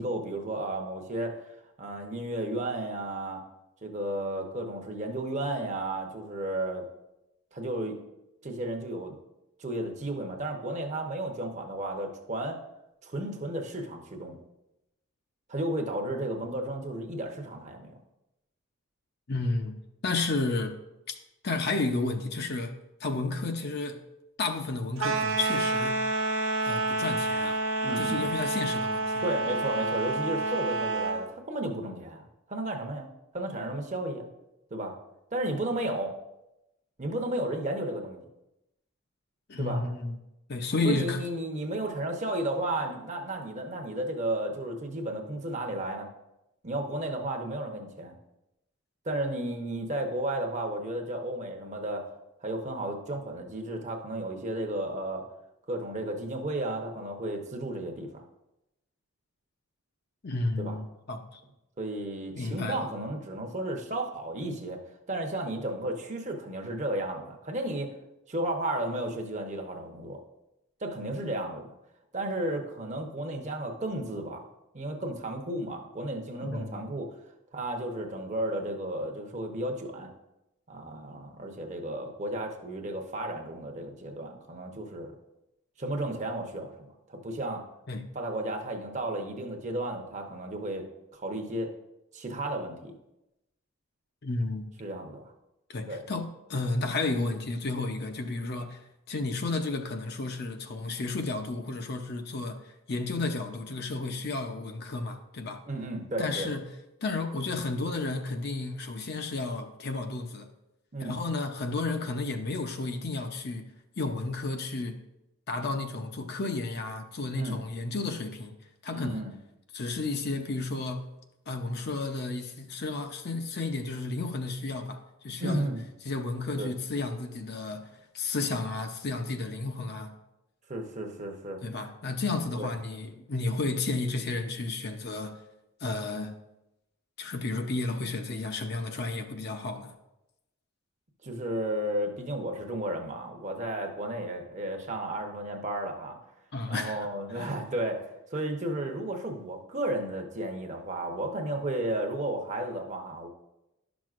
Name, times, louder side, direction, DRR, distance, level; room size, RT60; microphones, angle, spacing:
voice 1, 0.0-1.4 1.8-3.4 3.8-6.8 7.5-8.0 8.4-9.1 9.6-12.6 13.0-14.4 15.5-17.9 27.8-28.3 29.2-32.2 32.5-33.1 33.3-34.3 34.7-34.9 35.3-36.1 37.0-38.2 39.6-39.8 40.8-46.1 46.6-48.2 49.0-52.0 52.4-55.2 55.7-58.1 60.6-60.7 61.8-64.8 65.1-67.9 68.3-70.2 70.8-71.7 72.1-74.5 74.7-77.1 77.5-80.1 80.7-85.1 85.8-87.6 88.1-90.9 91.1-91.7 92.1-92.9 94.8-95.3 95.9-96.0 105.7-106.5 110.9-111.2 117.3-117.6 118.9-119.3 125.4-125.8 126.6-126.7 130.7-131.6 132.6-132.7 141.2-146.2 146.7-148.0 148.3-153.3, right 1 dB, 35° right, 3 dB, 0.8 m, -33 dB
voice 2, 19.3-20.8 21.4-22.8 23.0-24.0 24.4-26.0 26.6-27.6 28.0-29.3 39.5-40.1 40.5-41.2 60.2-61.4 62.4-62.8 76.4-76.9 87.9-88.0 94.2-94.7 95.7-98.8 99.1-105.6 106.2-106.6 107.0-110.5 111.0-113.7 114.0-115.0 115.5-118.5 118.8-119.1 119.7-121.1 121.5-125.7 126.0-127.9 128.1-130.1 131.6-135.3 135.8-136.3 137.2-139.9 146.5-147.0 147.3-147.5, left 3 dB, 50° left, 5 dB, 0.6 m, -32 dB
sound 1, 25.0-31.2, right 2 dB, 65° right, 0.9 m, -28 dB
11.0 x 6.1 x 2.5 m, 0.90 s
head